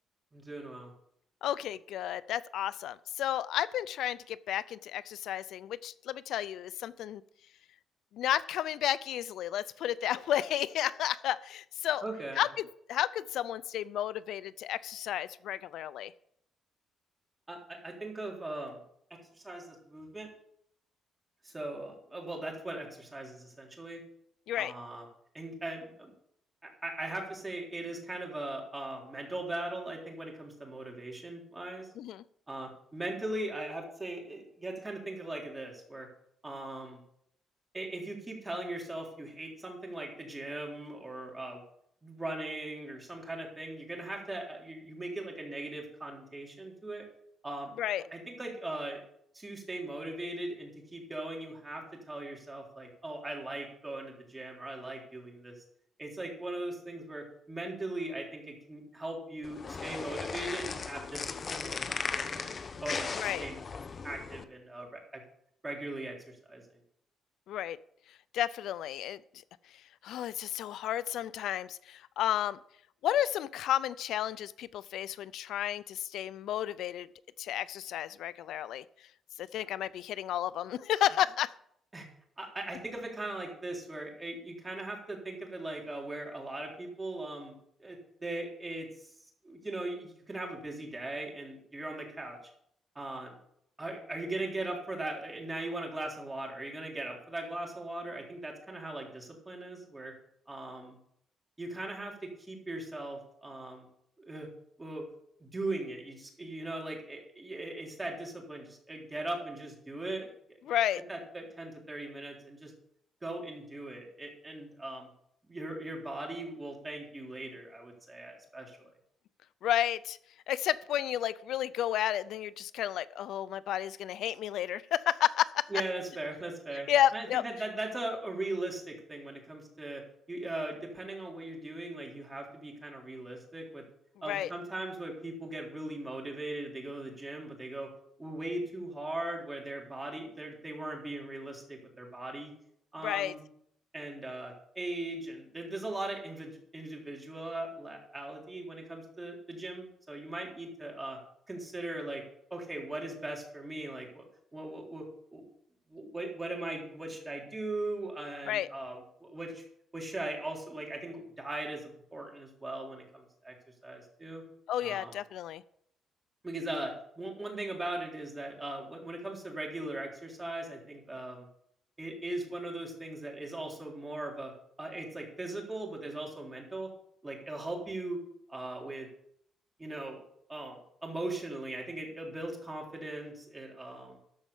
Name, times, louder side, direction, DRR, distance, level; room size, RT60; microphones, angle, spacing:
voice 1, 0.3-0.9 12.0-12.4 17.5-18.8 19.1-20.3 21.4-24.0 24.6-25.1 25.3-26.1 26.6-31.9 32.5-36.1 36.4-37.0 37.7-41.6 42.0-47.0 47.4-47.7 48.1-49.0 49.3-55.6 56.0-63.6 64.0-65.2 65.6-66.6 81.9-82.1 82.4-89.1 89.4-92.4 93.0-93.3 93.8-100.1 100.5-101.0 101.6-103.9 104.2-104.5 104.8-105.0 105.4-110.3 111.1-112.7 113.2-115.1 115.5-118.9 125.7-130.0 130.3-133.8 134.2-137.9 138.2-142.5 142.9-143.4 143.9-151.2 151.5-152.2 152.5-154.2 154.5-155.0 155.3-155.5 155.9-159.6 159.9-163.5 163.8-164.4 164.8-165.1 166.4-171.5 172.0-174.5 174.8-176.9 177.2-178.2 178.5-179.1 179.8-180.2 180.5-184.2, right 2 dB, 20° right, 0 dB, 3.8 m, -39 dB
voice 2, 1.4-7.2 8.1-12.0 12.4-16.1 24.5-24.7 32.0-32.2 47.8-48.0 63.2-63.5 67.5-67.8 68.3-69.2 70.0-72.6 73.0-77.1 77.4-78.8 79.4-81.5 110.7-111.0 119.6-120.2 120.5-125.7 126.9-127.4 134.3-134.5 143.0-143.3 158.5-158.7 164.7-165.6, left 11 dB, 80° left, 18 dB, 0.4 m, -32 dB
sound 1, 59.4-64.4, left 5 dB, 40° left, 0.9 m, -37 dB
13.5 x 5.4 x 7.2 m, 0.71 s
cardioid pair, 90°, 0 cm